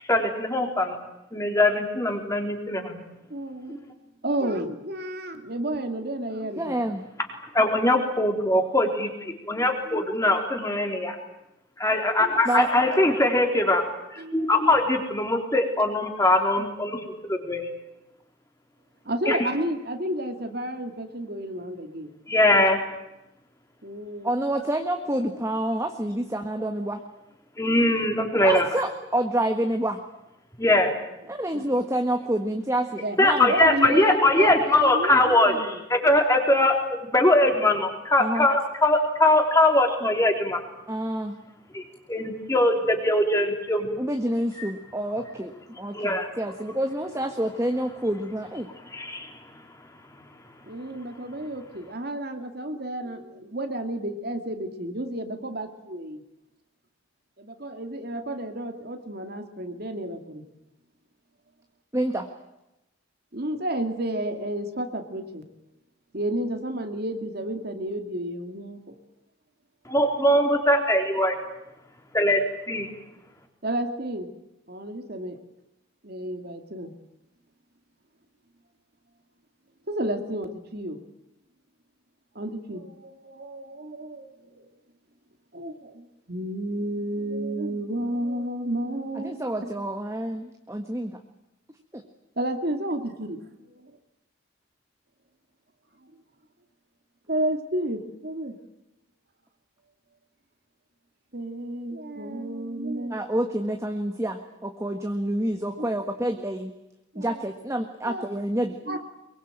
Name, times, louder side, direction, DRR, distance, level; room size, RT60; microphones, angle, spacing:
voice 1, 0.0-1.0 1.3-3.0 3.7-3.8 7.5-11.2 11.8-17.7 19.3-19.5 22.3-22.8 27.6-28.8 30.6-30.9 33.2-36.8 37.1-40.6 41.7-43.9 44.6-44.7 45.9-46.3 48.8-49.9 69.9-71.4 72.1-72.9, left 1 dB, 15° left, 3 dB, 3.8 m, -22 dB
voice 2, 3.3-3.8 4.2-6.8 10.3-10.4 14.2-14.6 19.0-22.1 22.6-22.7 23.8-24.3 31.5-31.6 33.0-33.2 33.5-35.2 35.5-35.8 50.6-56.2 57.4-60.4 63.3-65.5 66.1-69.0 73.6-74.3 74.7-75.4 76.0-76.9 79.9-81.0 82.3-84.7 85.5-89.7 92.4-93.4 93.8-93.9 96.0-96.1 97.3-98.6 101.3-103.2 107.1-107.4 108.0-108.2 108.9-109.0, right 1 dB, 50° right, 6 dB, 2.4 m, -31 dB
voice 3, 6.6-7.0 12.4-12.7 24.2-27.0 28.4-30.0 31.3-33.5 38.2-38.5 40.9-41.4 44.0-48.7 61.9-62.3 89.2-91.1 91.9-92.0 103.1-106.7 107.1-109.0, right 1 dB, 15° right, 5 dB, 1.5 m, -28 dB
23.5 x 23.0 x 9.0 m, 0.92 s
head